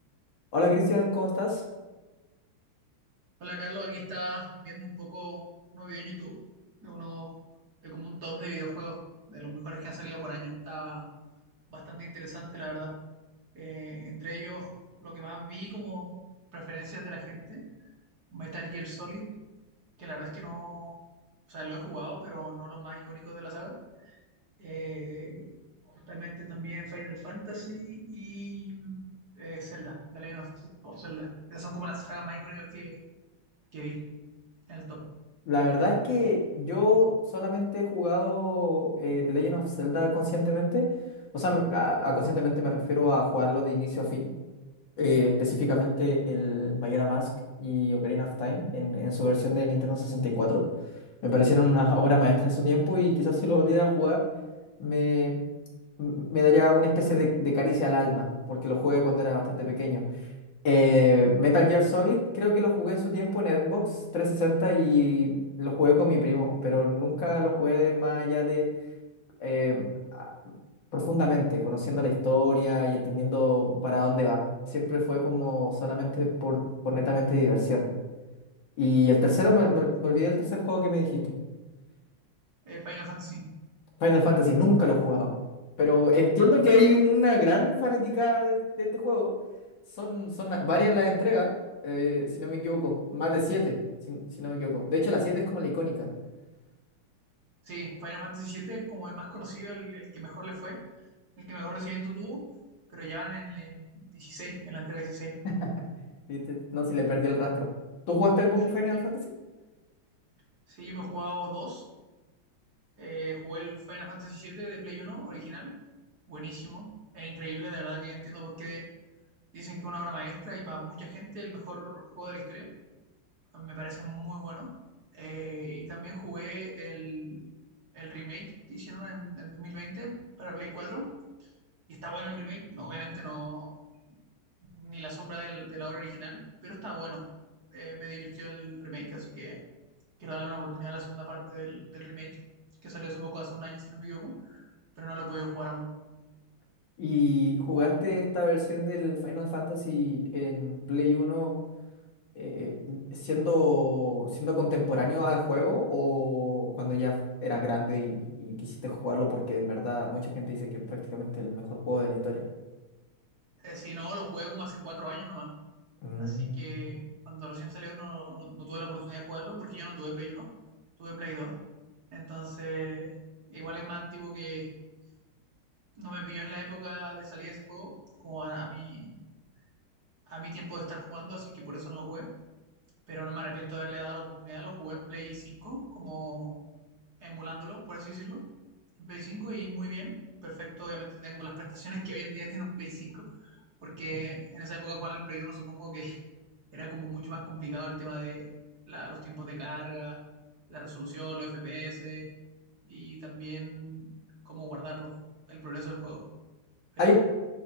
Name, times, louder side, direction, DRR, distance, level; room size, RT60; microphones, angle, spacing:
voice 1, 0.5-1.6 35.5-40.9 41.3-44.3 45.0-47.3 47.6-50.6 51.2-54.2 54.8-55.4 56.0-60.0 60.6-68.7 69.4-69.9 70.1-70.5 70.9-76.6 76.8-77.9 78.8-81.3 84.0-85.3 85.8-89.3 90.0-91.5 91.8-93.7 94.1-96.1 105.6-105.8 106.3-107.7 108.1-109.2 147.0-151.5 152.4-157.2 157.4-162.4 166.0-166.7 207.0-207.1, left 2 dB, 70° left, -2 dB, 1.9 m, -25 dB
voice 2, 3.4-5.4 5.7-6.4 6.8-7.3 7.8-9.0 9.3-11.0 11.7-12.9 13.5-14.7 15.0-16.1 16.5-17.7 18.3-19.3 20.0-21.0 21.5-23.7 24.0-24.2 24.6-25.5 25.9-29.0 29.4-33.0 33.7-34.0 34.7-35.0 79.5-79.7 82.7-83.5 97.6-101.1 101.4-102.4 102.9-105.3 108.4-108.6 108.9-109.0 110.7-111.8 113.0-115.7 116.3-118.9 119.5-122.7 123.5-124.7 125.1-127.4 127.9-131.1 131.4-131.5 131.9-133.8 134.7-137.2 137.7-139.6 140.2-142.4 142.8-144.7 145.0-145.9 163.6-165.5 166.2-170.5 171.0-171.5 172.1-173.1 173.5-174.7 176.0-177.9 178.2-179.1 180.3-182.3 183.1-186.5 187.2-188.4 189.0-196.2 196.7-198.4 198.9-200.2 200.7-202.3 202.9-204.1 204.5-205.1 205.5-206.2 206.9-207.1, right 1 dB, 55° right, -4 dB, 1.9 m, -39 dB
9.5 x 4.2 x 2.6 m, 1.1 s
omnidirectional pair, 2.2 m